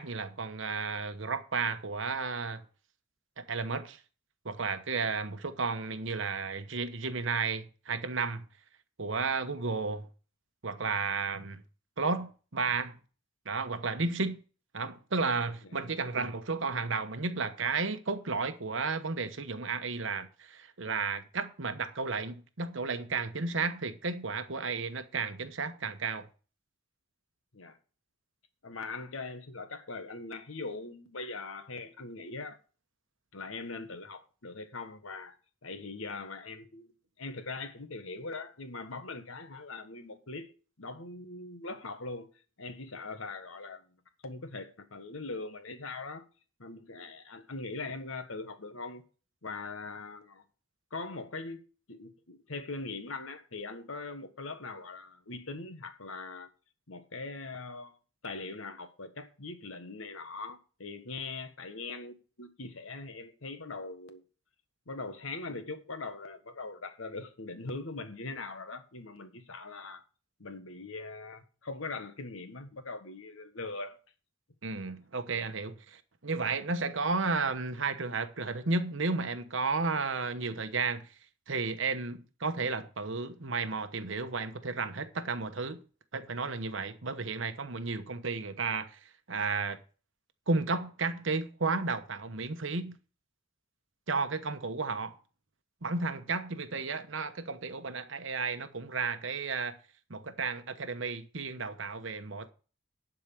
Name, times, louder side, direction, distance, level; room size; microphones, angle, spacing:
voice 1, 0.0-2.6 3.4-4.0 4.4-8.5 9.0-10.1 10.6-11.6 12.0-13.0 13.4-14.4 14.7-26.3 74.6-81.1 81.5-85.8 86.1-89.0 89.3-89.8 90.5-92.9 94.1-95.1 95.8-99.8 100.1-102.5, right 4 dB, 65° right, 1.1 m, -33 dB
voice 2, 28.6-32.6 33.3-35.4 35.6-36.9 37.2-40.5 40.8-42.3 42.6-43.8 44.2-46.2 46.6-49.0 49.4-50.4 50.9-51.6 51.9-56.5 56.9-58.0 58.2-64.2 64.9-70.0 70.4-74.0, left 3 dB, 80° left, 1.5 m, -41 dB
11.0 x 4.9 x 7.6 m
head